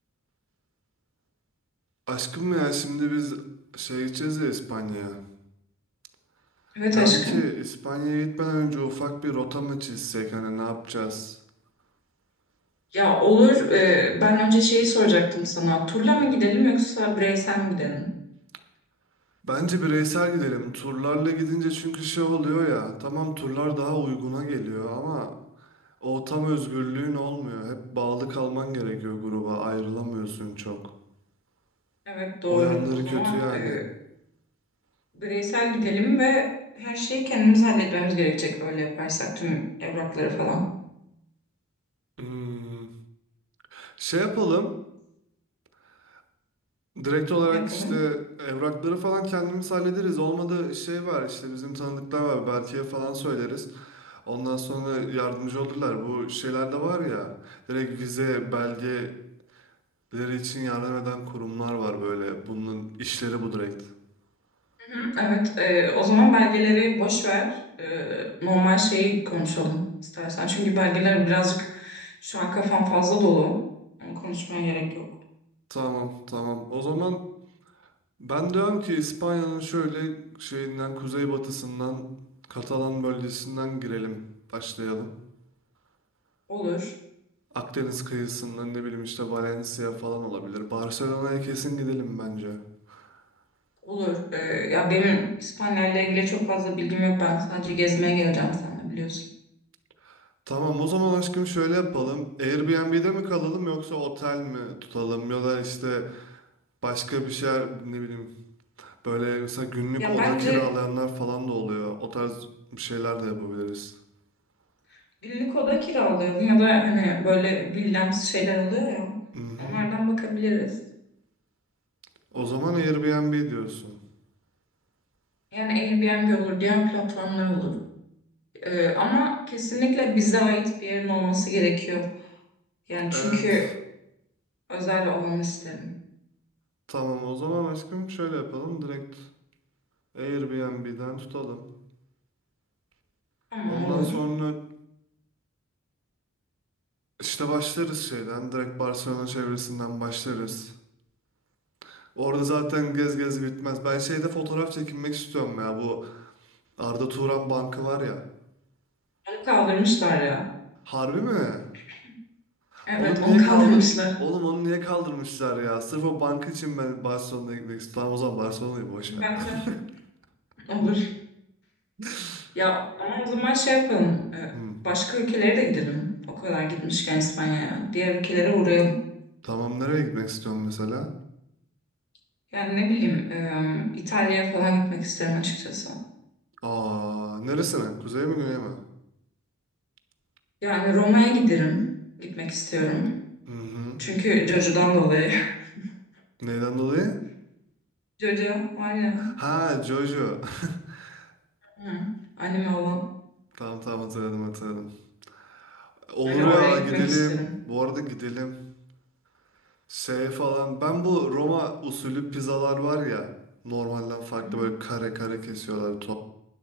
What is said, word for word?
Aşkım ya şimdi biz şey gideceğiz ya İspanya'ya. Evet Diyorum ki aşkım. İspanya'ya gitmeden önce ufak bir rota mı çizsek hani ne yapacağız? Ya olur. E, ben önce şeyi soracaktım sana. Turla mı gidelim yoksa bireysel mi gidelim? Bence bireysel gidelim. Turlarla gidince çünkü şey oluyor ya. Tamam turlar daha uyguna geliyor ama o tam özgürlüğün olmuyor. Hep bağlı kalman gerekiyor gruba. Ayrılamıyorsun çok. Evet O doğru. O yanları kötü zaman yani. e, bireysel gidelim ve her şeyi kendimiz halletmemiz gerekecek öyle yaparsak tüm evrakları falan. Hmm. Şey yapalım. Direkt Ne olarak işte yapalım? evrakları falan kendimiz hallederiz. Olmadı şey var işte bizim tanıdıklar var. Berke'ye falan söyleriz. Ondan sonra yardımcı olurlar. Bu şeyler de var ya. Direkt vize belgeleri için yardım eden kurumlar var böyle. Bunun işleri bu direkt. Hı hı. Evet. E, o zaman belgeleri boş ver. E, normal şeyi konuşalım istersen. Çünkü belgeler birazcık şu an kafam fazla dolu. Onu konuşmaya gerek yok. Tamam tamam. O zaman ben diyorum ki İspanya'nın şöyle şeyinden kuzeybatısından Katalan bölgesinden girelim. Başlayalım. Olur. Akdeniz kıyısından ne bileyim işte Valencia falan olabilir. Barcelona'ya kesin gidelim bence. Olur. Ee, ya benim İspanya ile ilgili çok fazla bilgim yok. Ben sadece gezmeye geleceğim seninle biliyorsun. Tamam o zaman aşkım şöyle yapalım. Airbnb'de mi kalalım yoksa otel mi tutalım ya da işte başka bir şeyler ne bileyim böyle mesela günlük Ya oda bence kiralayanlar falan da oluyor. O tarz bir şeyler de yapabiliriz. günlük oda kiralayalım ya da hani böyle villamsı şeyler oluyor ya. Hı hı. Onlardan bakabiliriz. O zaman Airbnb diyorsun. Yani Airbnb olur, diğer platformlar olur. Ee, ama kesinlikle bize ait bir yerin olması gerekiyor. Yani çünkü Evet. özel olanı isterim. Tamam o zaman aşkım şöyle yapalım. Direkt Airbnb'den tutalım. Tamam Ondan olur. sonra işte başlarız şeyden. Direkt Barcelona çevresinden başlarız. Orada zaten gez gez bitmez. Ben şeyde fotoğraf çekinmek istiyorum ya. Bu Arda Turan Bankı var ya. Onu kaldırmışlar ya. Harbi mi? Evet Onu onu niye kaldır... kaldırmışlar. Oğlum onu niye kaldırmışlar ya? Sırf o bank için ben Barcelona'ya gitmek istiyorum. Tamam o zaman Barcelona'yı boş ver. Bence olur. Ya ama o zaman şey yapalım. e, Hmm. Başka ülkelere de gidelim. O kadar gitmişken İspanya'ya. Diğer ülkelere uğrayalım. Tamam nereye gitmek istiyorum mesela? Yani ne bileyim e, İtalya'ya falan gitmek isterim açıkçası. Aa, neresine? Kuzey mi güney mi? Yani Roma'ya giderim. Gitmek istiyorum. Hı hı. Çünkü Jojo'dan dolayı. Neyden dolayı? Jojo var ya. Ha Jojo. Hı, anime olan. Tamam tamam hatırladım hatırladım. Olur Hani oraya ya gitmek isterim. gidelim. Bu arada gidelim. Şey falan. Ben bu Roma usulü pizzalar var ya. Normalden Hı farklı hı. böyle kare kare kesiyorlar top.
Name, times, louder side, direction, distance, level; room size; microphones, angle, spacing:
voice 1, 2.1-3.4 3.7-5.2 6.9-11.4 19.5-25.3 26.0-30.8 32.5-33.8 42.2-42.9 43.7-44.7 47.0-59.1 60.1-63.8 75.7-77.2 78.2-82.1 82.5-84.2 84.5-85.1 87.5-92.6 92.9-93.1 100.0-100.1 100.5-106.4 106.8-108.3 108.8-113.9 119.3-119.8 122.3-124.0 133.1-133.5 136.9-139.3 140.1-141.7 143.7-144.6 147.2-150.7 151.8-156.3 156.8-158.2 160.9-161.7 162.7-163.9 164.2-169.8 172.0-172.5 174.5-174.8 179.4-181.1 186.6-188.8 193.5-194.0 196.4-197.2 199.2-201.3 203.6-204.9 205.3-208.6 209.9-213.3 213.6-216.1, right 2 dB, 65° right, 1.2 m, -28 dB
voice 2, 6.7-7.4 12.9-18.1 32.1-33.8 35.1-36.5 36.8-40.6 47.5-47.9 64.8-69.8 70.1-73.5 74.0-75.0 86.5-86.9 93.8-99.2 110.0-110.6 115.2-119.1 119.6-120.7 125.5-127.7 128.6-132.1 132.9-133.7 134.7-135.9 143.5-144.2 159.3-160.4 161.9-162.1 162.9-164.1 169.1-169.6 170.6-171.1 172.5-174.5 174.8-176.0 176.4-178.9 182.5-186.0 190.6-191.8 192.2-193.1 194.0-195.9 198.2-199.3 201.8-202.1 202.4-203.0 206.3-207.5 214.4-214.7, left 1 dB, 50° left, 2.8 m, -23 dB
12.5 x 10.5 x 4.6 m
head